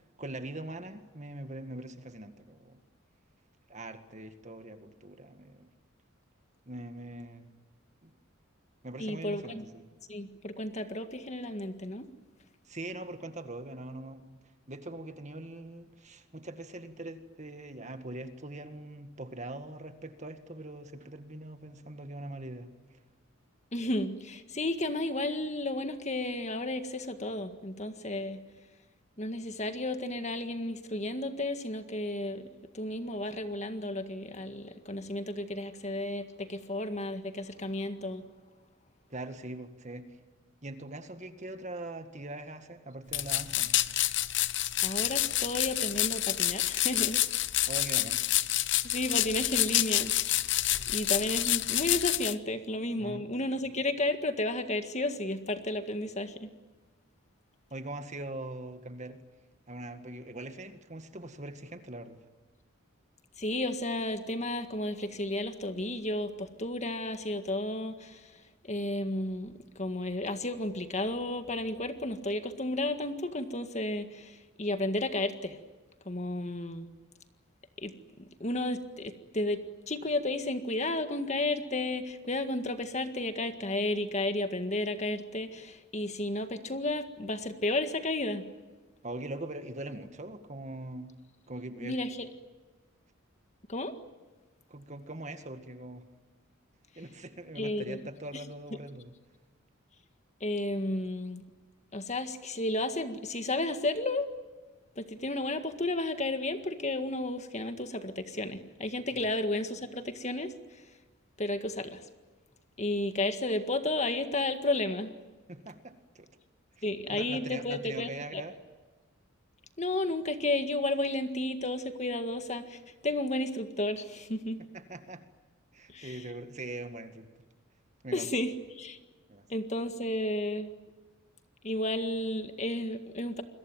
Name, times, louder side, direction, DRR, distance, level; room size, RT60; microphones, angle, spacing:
voice 1, 0.2-2.8 3.7-5.7 6.7-7.5 8.0-8.1 8.8-9.8 12.7-14.4 14.7-22.7 39.1-40.2 40.6-43.7 47.7-48.2 53.0-53.3 57.7-59.2 59.7-62.2 89.0-91.1 91.5-92.0 94.7-96.1 97.0-99.1 109.1-109.3 115.5-116.3 116.8-118.6 124.7-125.2 125.7-127.3 128.0-128.3 129.3-129.5, right 1 dB, 35° right, 8 dB, 1.9 m, -42 dB
voice 2, 9.0-9.7 10.1-12.1 23.7-28.4 29.2-32.5 32.7-38.2 44.8-47.2 48.8-50.1 50.6-56.5 63.4-75.6 76.1-76.9 77.8-77.9 78.4-79.6 79.9-88.4 91.8-92.3 93.7-93.9 97.6-98.0 100.4-101.4 101.9-104.3 105.0-110.8 111.4-112.0 112.8-115.1 116.8-118.4 119.8-124.6 125.9-126.2 128.1-129.0 129.5-130.7 131.6-133.4, left 1 dB, 35° left, 8 dB, 1.8 m, -33 dB
sound 1, 43.1-52.3, left 14 dB, 55° left, 0.8 m, -28 dB
28.5 x 22.5 x 9.3 m, 1.3 s
head